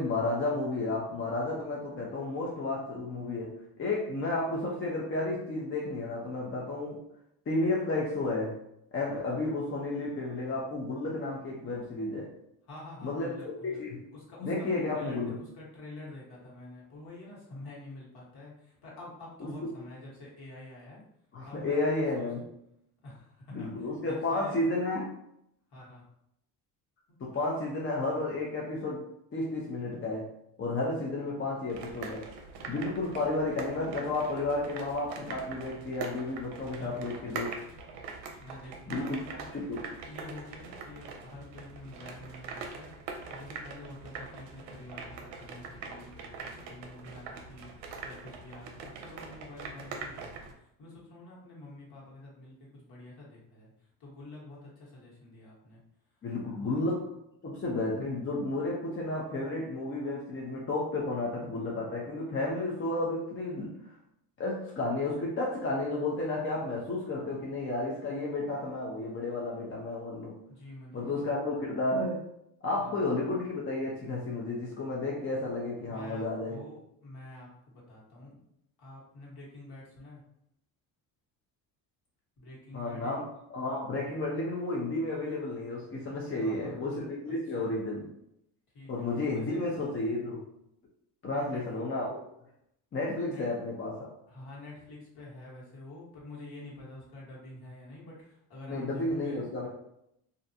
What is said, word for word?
महाराजा movie है, आप महाराजा तो मैं तो कहता हूँ मोस्ट वास्ट मूवी है। एक मैं आपको सबसे अगर प्यारी चीज देखनी है ना तो मैं बताता हूँ, टीवीएफ का एक शो है, एम अभी वो सोनी लिव पे मिलेगा आपको, गुल्लक नाम की एक वेब सीरीज है। हाँ हाँ हाँ, मतलब गुल्लक छोटी सी, गुल्लक उसका उसका देखिए क्या आपने ट्रेलर गुल्लक? उसका ट्रेलर देखा था मैंने, और वही है ना, समय नहीं मिल पाता है। पर अब अब तो बहुत समय है जब से एआई आया है। उसमें अब एआई है, सोच बिल्कुल उसके जब पांच से, सीजन है। हाँ हाँ, तो पांच सीजन है, हर एक एपिसोड तीस तीस मिनट का है, और हर सीजन में पांच ही एपिसोड है। बिल्कुल पारिवारिक एनिमल, चलो आप परिवार के माँ बाप के साथ भी देख के या बीवी बच्चों के साथ देख के दो। मैं देखूंगा बिल्कुल मैं। बिल्कुल। ये होता है ना कि हर कोई अपने मोबाइल में लगा रहता है। जैसे पहले होता था कि अपने परिवार के साथ टाइम स्पेंड करते थे, कोई मूवी आ रही थी या कुछ भी आ रहा था, चलो अपने मोबाइल में बैठ के देख लेते थे। तो मैं सोच रहा हूँ ना, अपने मम्मी पापा के साथ मिलके कुछ बढ़िया सा देखा जाए। तो गुल्लक बहुत अच्छा सजेशन दिया आपने। बिल्कुल गुल्लक सबसे बेहतरीन, जो मुझे पूछे ना फेवरेट मूवी वेब सीरीज में टॉप पे कौन आता है तो गुल्लक आता है, क्योंकि फैमिली शो और इतनी टच कहानी है उसकी, टच कहानी जो बोलते हैं ना कि आप महसूस करते हो कि नहीं यार इसका ये बेटा तो मैं हूँ, ये बड़े वाला बेटा मैं हूँ मान लो, जी मतलब मनीष उसका जी। आपको किरदार है। आप हाँ कोई हाँ। हॉलीवुड की बताइए अच्छी खासी मुझे, जिसको मैं देख के ऐसा लगे कि हाँ मैं मजा आ आपको जाए। मैं आपको बताता हूँ। आपने ब्रेकिंग बैड सुना है? ब्रेकिंग हाँ बैड नाम, एक, हाँ ब्रेकिंग बैड, लेकिन वो हिंदी में अवेलेबल नहीं है, उसकी समस्या ये है, वो हाँ सिर्फ इंग्लिश में अच्छा, ओरिजिन, ठीक और है। मुझे हिंदी वैसे में सो चाहिए जो ट्रांसलेशन हो नेटफ्लिक्स, ना। नेटफ्लिक्स है नेट अपने पास। हाँ हाँ, नेटफ्लिक्स पे है वैसे वो, पर मुझे ये नहीं पता उसका डबिंग है या नहीं, बट अगर नहीं आप डबिंग नहीं देखोगे, है उसका।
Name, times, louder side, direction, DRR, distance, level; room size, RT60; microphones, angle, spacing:
voice 1, 0.0-3.5 3.8-7.0 7.5-8.6 8.9-12.3 13.0-13.5 13.8-14.0 14.4-15.4 19.4-19.7 21.3-22.5 23.5-25.1 27.2-29.0 29.3-30.3 30.6-32.3 32.7-37.5 38.9-39.2 39.5-40.0 56.2-57.1 57.4-63.8 64.4-70.4 70.9-72.2 72.6-76.6 82.7-83.2 83.5-88.0 88.9-90.4 91.2-92.2 92.9-94.1 98.7-99.7, left 2 dB, 30° left, -3 dB, 0.6 m, -32 dB
voice 2, 12.7-13.8 14.1-21.0 21.4-22.3 23.0-23.7 24.0-24.6 25.7-26.0 36.7-37.5 38.4-39.5 40.0-43.0 43.3-53.7 54.0-55.8 56.6-56.8 70.5-71.3 72.8-73.1 75.8-78.4 78.8-80.2 82.4-83.1 86.4-86.8 87.6-87.7 88.7-89.6 91.2-91.6 93.2-93.5 94.3-99.4, left 2 dB, 55° left, -5 dB, 1.4 m, -47 dB
sound 1, 31.7-50.5, right 4 dB, 65° right, 0.6 m, -43 dB
2.5 x 2.1 x 2.7 m, 0.77 s
supercardioid pair, 75°, 46 cm